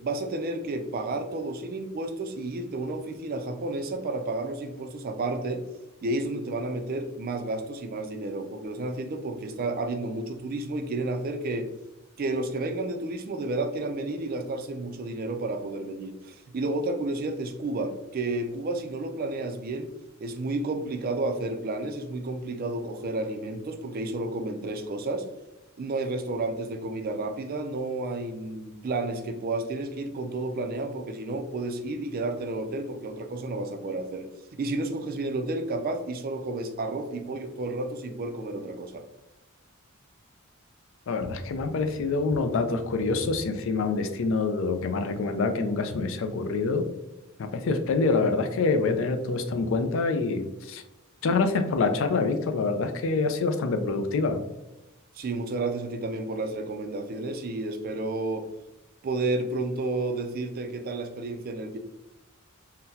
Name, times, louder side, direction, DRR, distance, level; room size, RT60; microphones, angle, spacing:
voice 1, 0.0-5.6 6.0-11.7 12.2-19.9 20.2-25.2 25.8-39.0 55.1-58.5 59.0-61.8, right 2 dB, 45° right, 7 dB, 0.4 m, -31 dB
voice 2, 41.1-46.9 47.4-50.8 51.2-54.4, left 3 dB, 65° left, 7 dB, 0.4 m, -26 dB
3.8 x 2.1 x 2.7 m, 0.99 s
head